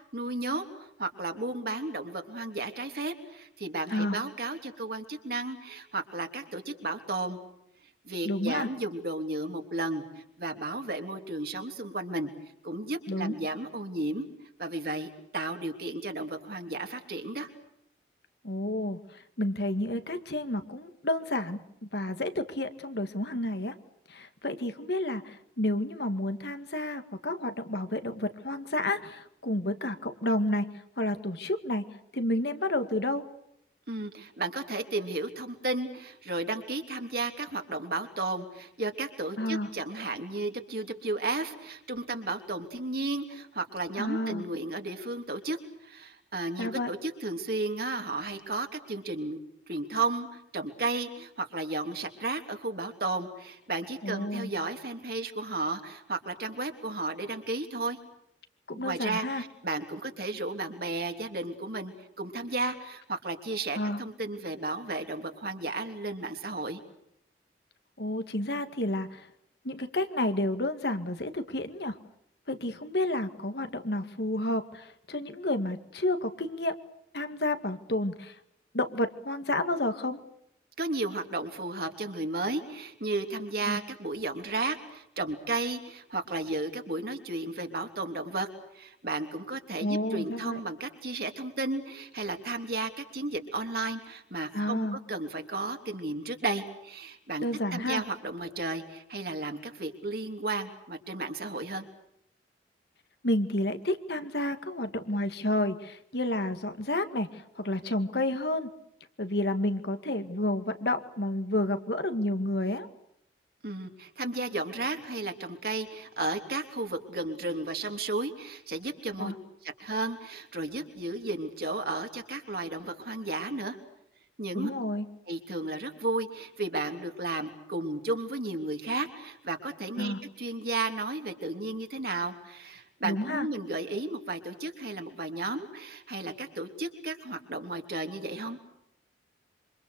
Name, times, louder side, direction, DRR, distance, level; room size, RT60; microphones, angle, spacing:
voice 1, 0.1-7.4 8.0-12.3 12.6-14.3 14.6-17.5 33.9-49.4 49.7-58.0 58.7-66.8 80.8-88.5 88.7-101.8 113.6-119.3 119.6-123.8 124.4-124.7 125.3-138.6, right 2 dB, 60° right, 5 dB, 3.2 m, -33 dB
voice 2, 8.3-8.7 13.1-13.3 18.4-23.7 24.1-30.7 31.0-31.9 32.1-33.2 39.4-39.7 44.0-44.4 46.6-46.9 54.0-54.5 58.8-59.4 63.8-64.0 68.0-69.3 69.6-72.0 72.5-76.7 77.1-78.4 78.7-80.2 83.7-83.8 89.8-90.6 94.5-95.0 97.4-98.0 103.2-108.7 109.2-112.9 119.2-119.3 124.5-125.1 130.0-130.2 133.0-133.5, left 1 dB, 70° left, 9 dB, 2.1 m, -30 dB
27.5 x 26.0 x 6.7 m, 0.78 s
head